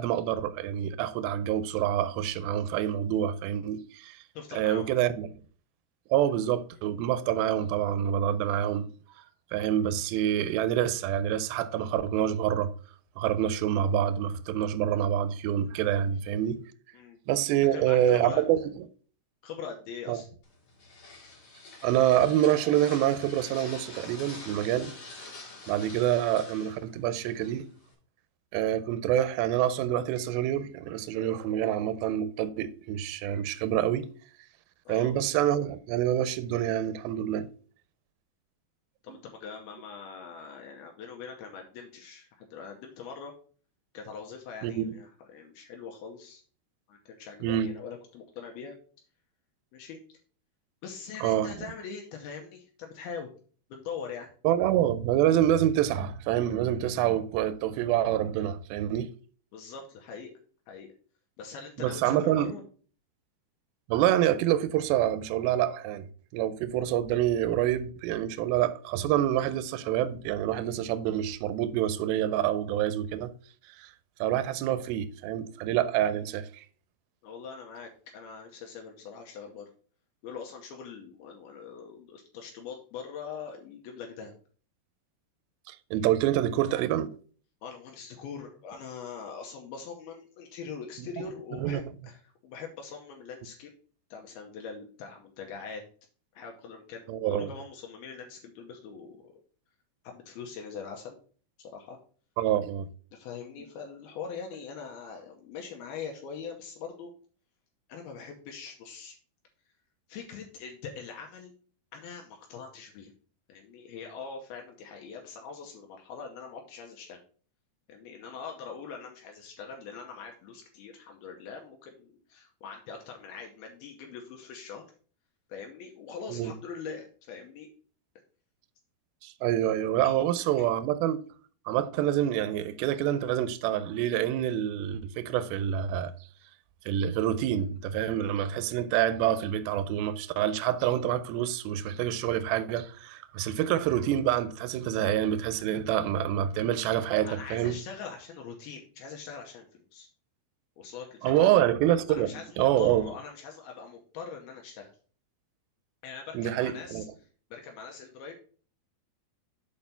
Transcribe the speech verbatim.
ما أقدر يعني آخُد على الجو بسرعة، أخُش معاهم في أي موضوع فاهمني، تفطر آآ معاهم وكده يعني. يعني. آه بالضبط، وبافطر معاهم طبعًا وباتغدى معاهم فاهم، بس يعني لسه، يعني لسه حتى ما خرجناش برّه، ما خرجناش يوم مع بعض، ما فطرناش برّه مع بعض في يوم كده يعني فاهمني، إمم. بس أنت معاك آآ خبرة عامةً خبرة قد إيه أصلًا؟ آه. أنا قبل ما أروح الشغل ده كان معايا خبرة سَنة ونُص تقريبًا في المجال، بعد كده لمّا دخلت بقى الشركة دي آآ كنت رايح يعني أنا أصلًا دلوقتي لسه junior يعني لسه junior في المجال عامةً مبتدئ مش مش خبرة أوي فاهم، آه. بس أنا أهو يعني بامشّي الدنيا يعني الحمد لله. طَب أنت ما جا ما ما يعني بيني وبينك أنا ما قدّمتش لحد أنا قدّمت مرّة، كانت على وظيفة يعني إمم، يعني مش حلوة خالص، ما كانتش عاجباني إمم، أنا ولا كنت مقتنع بيها، ماشي، بس يعني أنت آه. هتعمل إيه أنت فاهمني، أنت بتحاول، بتدوّر يعني. آه، آه، يعني لازم لازم تسعى فاهم، لازم تسعى والتوفيق بقى على ربنا فاهمني، بالضبط، حقيقة، حقيقة. بس هل أنت ناوي بس تسافر عامةً برّه؟ والله يعني أكيد لو في فرصة مش هاقول لها لأ يعني، لو في فرصة قدّامي قريب يعني مش هاقول لها لأ، خاصةً إن الواحد لسه شباب، يعني الواحد لسه شاب مش مربوط بمسؤولية بقى وجواز وكده، فالواحد حاسس إن هو free فاهم، فليه لأ يعني نسافر؟ والله أنا معاك، أنا نفسي أسافر بصراحة أشتغل برّه، بيقولوا أصلًا شغل الم ال التشطيبات برّه يجيب لك دهب. أنت قُلت لي أنت ديكور تقريبًا؟ أنا مهندس ديكور، أنا أصلا بصمم انتيريور واكستيريور، وبحب وبحب أصمم اللاندسكيب بتاع مثلا فيلل بتاع منتجعات، بحاول بقدر الإمكان. بيقولوا آه، كمان مصممين اللاندسكيب دول بياخدوا حبة فلوس يعني زي العسل بصراحة، آه، آه، فاهمني، فالحوار يعني أنا ماشي معايا شوية، بس برضو أنا ما بحبش، بص، فكرة الد- العمل أنا ما اقتنعتش بيها، فاهمني، هي اه فعلا دي حقيقة، بس أنا عاوز أوصل لمرحلة إن أنا ما عدتش عايز أشتغل، فاهمني، ان انا اقدر اقول انا مش عايز اشتغل لان انا معايا فلوس كتير الحمد لله ممكن، وعندي اكتر من عائد مادي يجيب لي فلوس في الشهر، فاهمني، وخلاص إمم، الحمد لله، فاهمني. أيوه، أيوه، لأ هو بُص هو عامةً عامةً لازم يعني كده، كده أنت لازم تشتغل، ليه؟ لإن الفكرة في ال في ال في الروتين انت فاهم لما تحس ان انت قاعد بقى في البيت على طول ما بتشتغلش حتى لو انت معاك فلوس ومش محتاج الشغل في حاجه بس الفكره في الروتين بقى انت تحس ان انت زهقان بتحس ان انت ما, ما بتعملش حاجه في هو انا حياتك عايز فاهم اشتغل عشان الروتين، مش عايز اشتغل عشان الفلوس، وصل لك هو الفكرة. اه يعني في ناس انا مش كده عايز اه اه اضطر، انا مش عايز ابقى مضطر ان انا اشتغل، يعني انا دي بركب مع حقيقه ناس بركب مع ناس ان درايف،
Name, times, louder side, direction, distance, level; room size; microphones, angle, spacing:
voice 1, 0.0-4.2 4.5-5.3 6.1-8.9 9.5-12.7 13.2-16.6 17.3-18.6 20.1-20.2 21.8-24.9 25.7-27.7 28.5-34.1 34.9-37.5 39.1-39.2 44.6-45.0 47.4-47.7 51.2-51.5 54.4-59.1 61.8-62.5 63.9-66.1 66.3-73.3 73.8-73.9 74.2-76.6 85.7-87.1 91.6-91.8 97.1-97.5 102.4-102.9 126.3-126.5 129.2-131.2 131.7-136.1 136.9-147.8 151.2-153.1 156.4-157.0, right 11 dB, 80° right, 2.3 m, -27 dB
voice 2, 4.3-5.0 16.9-17.2 17.7-18.4 19.4-20.3 34.9-35.1 39.0-43.3 43.9-46.4 46.9-48.8 49.7-50.2 50.8-53.3 53.7-54.3 59.5-60.3 60.7-60.9 61.4-62.6 77.2-79.7 80.2-84.3 87.6-93.7 94.1-95.8 96.3-99.3 100.0-101.2 101.6-102.0 103.1-107.1 107.9-109.2 110.1-111.5 111.9-113.1 113.5-117.2 117.9-124.8 125.5-127.7 130.0-130.1 147.2-150.1 150.8-151.5 152.1-154.9 156.0-158.3, left 6 dB, 75° left, 2.7 m, -42 dB
sound 1, 20.4-27.9, left 2 dB, 45° left, 2.7 m, -46 dB
7.3 x 4.5 x 5.5 m
omnidirectional pair, 4.7 m